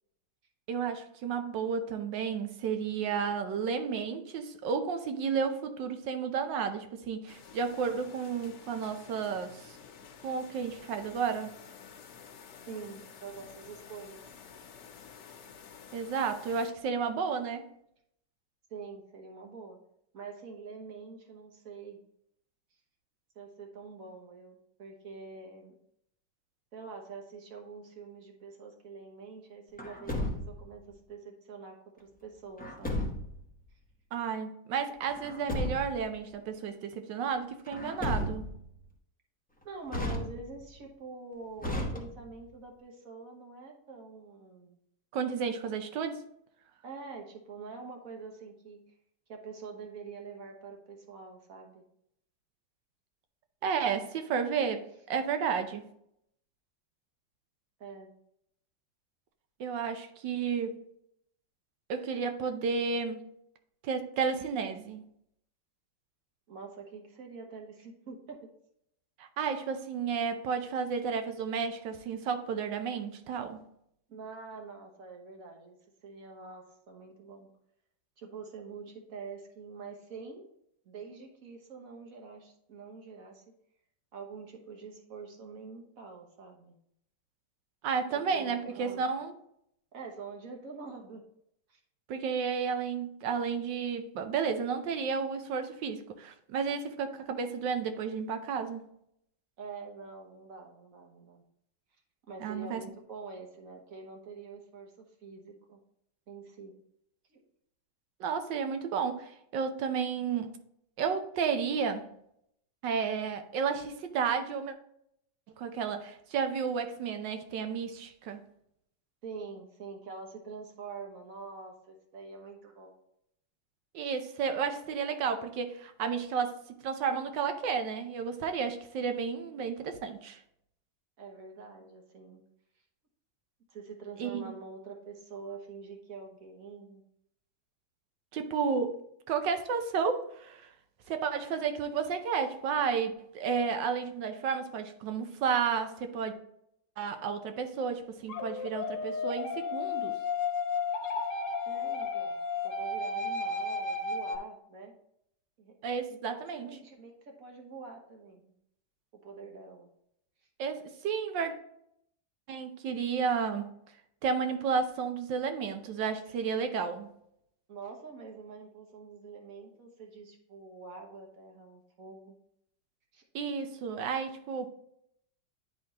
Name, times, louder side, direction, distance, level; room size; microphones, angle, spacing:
voice 1, 0.7-9.7 10.2-11.5 15.9-17.7 34.1-38.4 45.1-46.2 53.6-55.8 59.6-60.8 61.9-63.2 63.8-65.0 69.2-73.6 87.8-89.3 92.1-98.8 102.4-102.8 108.2-110.5 111.0-112.1 112.8-114.7 115.6-118.4 123.9-126.6 126.8-130.4 134.2-134.5 138.3-139.0 139.3-140.7 141.1-146.3 147.0-150.2 155.8-156.7 160.6-161.5 162.5-163.7 164.2-167.1 173.3-174.7, right 6 dB, 85° right, 1.4 m, -32 dB
sound 1, 7.3-16.7, left 7 dB, 75° left, 1.3 m, -51 dB
voice 2, 12.7-14.2 18.7-19.8 20.1-22.0 23.3-25.7 26.7-33.1 39.6-44.8 46.8-48.8 49.3-51.8 57.8-58.1 66.5-68.4 74.1-75.8 76.0-77.5 78.2-80.5 80.8-83.4 84.1-86.8 88.1-89.2 89.9-91.2 91.7-91.8 99.6-101.4 102.3-105.8 106.3-106.7 107.3-107.4 119.2-123.0 131.2-132.4 133.7-137.0 151.7-154.9 155.6-155.8 156.1-158.5 159.2-159.9 167.7-172.3 173.1-173.2, right 4 dB, 55° right, 1.4 m, -46 dB
Truck, 29.8-30.7 32.6-33.4 35.1-36.1 37.7-38.7 39.9-40.7 41.6-42.5, left 1 dB, 10° left, 0.4 m, -34 dB
sound 2, 148.3-154.4, left 4 dB, 60° left, 1.0 m, -33 dB
10.0 x 3.7 x 2.8 m
omnidirectional pair, 1.9 m